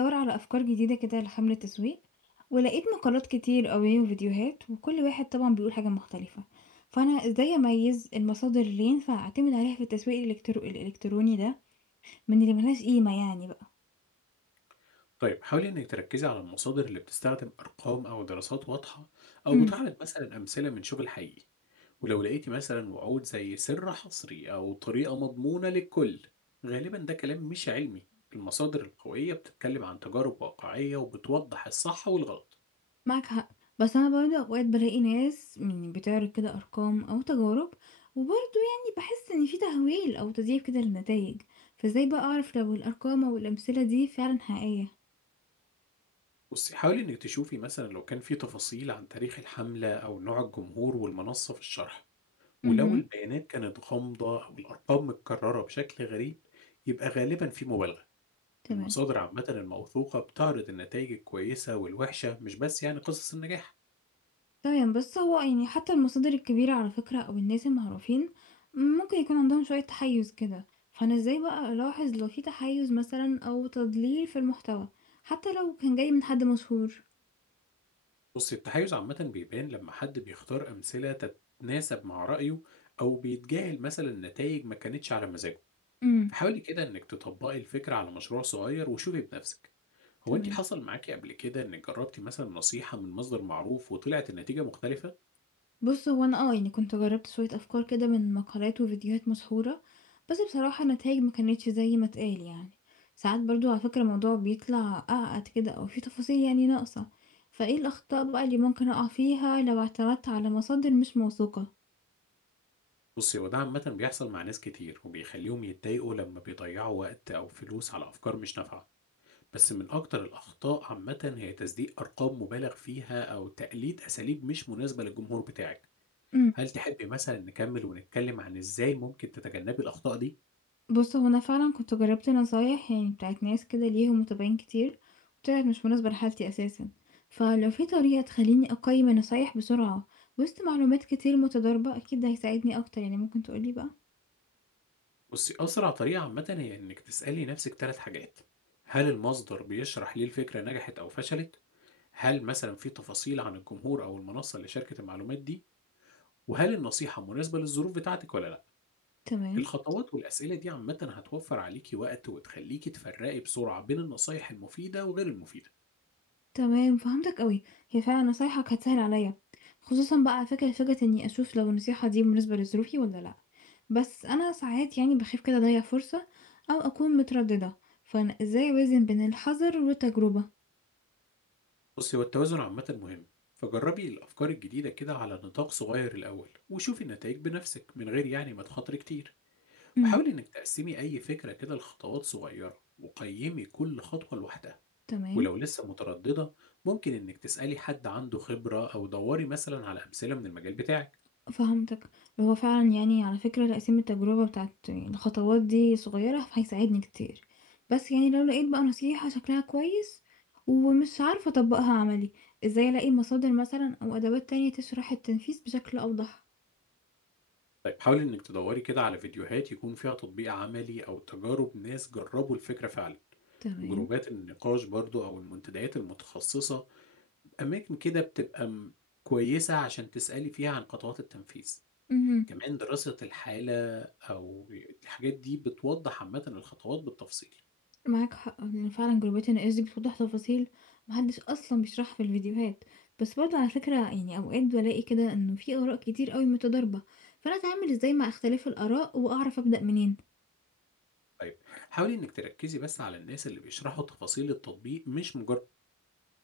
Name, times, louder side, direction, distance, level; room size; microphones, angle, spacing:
voice 1, 0.0-2.0 2.5-6.6 6.9-11.6 12.0-13.5 19.5-19.7 33.1-33.4 33.8-44.9 52.6-53.0 58.7-58.9 64.6-70.6 70.9-74.9 75.3-77.0 86.0-86.3 90.3-90.6 95.8-99.8 100.3-102.7 103.2-107.1 107.6-111.7 126.3-126.5 130.9-135.0 135.4-136.9 137.3-140.0 140.4-143.9 159.3-159.7 166.5-169.4 169.6-173.3 173.6-177.7 178.1-180.5 190.0-190.2 195.1-195.5 201.5-202.0 202.4-207.4 207.9-210.2 210.7-216.4 223.6-224.1 232.1-232.5 238.1-250.2, left 4 dB, 35° left, 0.3 m, -28 dB
voice 2, 15.2-21.4 21.8-26.3 26.6-28.0 28.3-32.4 46.5-52.0 52.6-57.9 58.7-63.7 78.3-81.3 81.6-85.5 86.3-89.5 90.2-95.1 113.2-118.8 119.3-125.7 126.5-130.3 145.3-148.3 148.9-151.4 151.8-155.6 156.1-156.2 156.5-158.6 159.5-165.6 182.0-183.2 183.6-189.2 189.7-192.7 193.0-194.8 195.3-201.1 217.8-223.2 223.8-227.2 227.6-228.9 229.3-231.8 232.5-237.4 251.4-255.6, left 4 dB, 75° left, 0.7 m, -33 dB
7.0 x 3.2 x 2.2 m
head